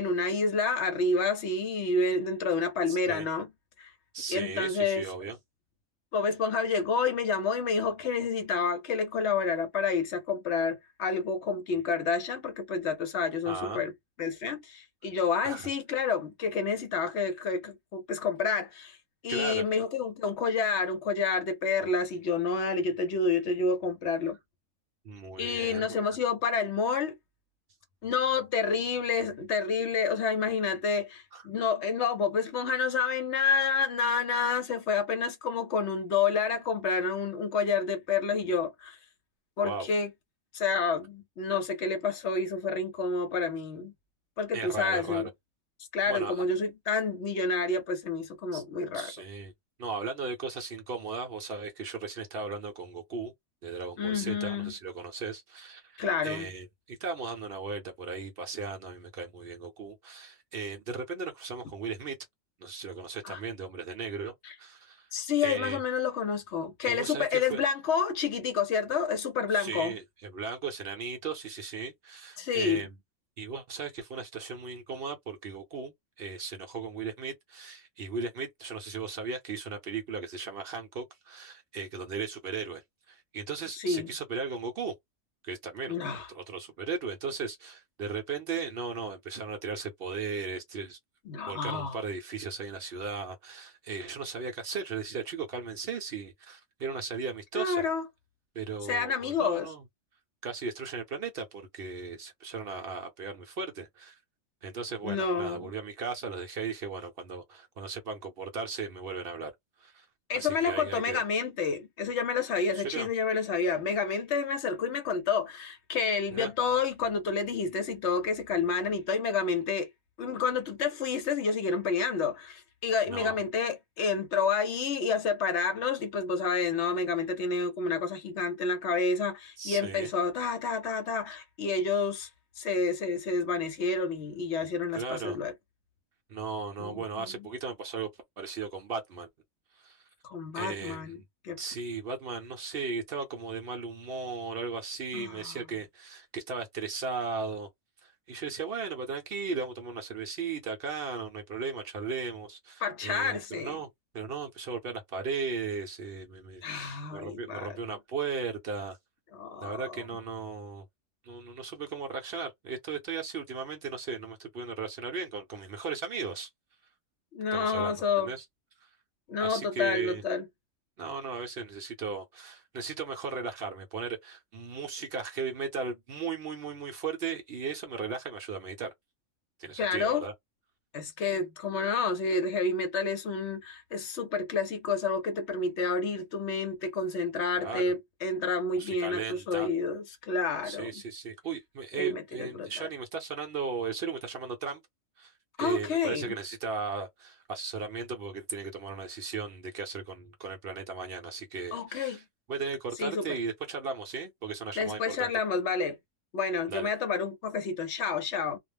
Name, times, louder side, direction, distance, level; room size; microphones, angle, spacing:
voice 1, 0.0-3.5 3.8-3.9 4.3-5.1 6.1-13.9 14.2-19.0 19.2-24.4 25.4-27.2 28.0-39.0 39.6-40.1 40.5-43.9 44.4-45.3 45.9-49.1 54.0-54.7 56.0-56.5 63.2-63.4 64.4-64.5 65.1-69.9 72.4-72.9 83.7-84.1 85.9-86.3 91.3-92.0 97.5-98.1 98.9-99.7 105.0-105.7 110.3-119.9 120.2-132.3 132.6-135.5 136.8-137.5 140.2-141.2 141.4-141.6 145.1-145.6 152.8-153.8 156.6-157.8 159.3-160.0 167.3-168.3 169.3-170.5 179.8-180.2 180.9-191.0 191.9-192.9 195.6-196.3 201.7-202.2 203.0-203.4 204.8-206.0 206.3-208.6, left 5 dB, 65° left, 0.9 m, -29 dB
voice 2, 2.9-3.3 4.1-5.4 13.5-13.8 15.4-15.7 19.3-19.6 25.0-26.1 31.3-31.4 39.6-39.9 44.5-45.3 46.1-46.4 48.5-48.6 48.9-49.5 49.8-53.3 53.6-62.2 62.6-65.1 65.4-65.8 66.8-67.6 69.5-72.9 73.4-84.9 85.4-91.0 91.5-97.9 98.5-99.8 100.4-104.2 104.6-109.5 109.8-110.1 110.3-111.2 112.7-113.1 116.3-116.5 123.1-123.4 129.6-130.1 134.9-135.4 136.3-138.1 138.4-139.3 139.8-140.0 140.5-141.2 141.6-147.7 148.0-153.9 154.1-159.0 159.6-160.8 161.2-166.5 167.5-168.4 169.4-170.2 171.0-178.9 179.6-180.3 187.5-187.9 188.8-189.7 190.6-194.8 195.2-195.3 195.6-202.2 202.5-205.3 206.7-206.9, right 5 dB, 60° right, 0.7 m, -36 dB
2.4 x 2.0 x 3.2 m
omnidirectional pair, 1.3 m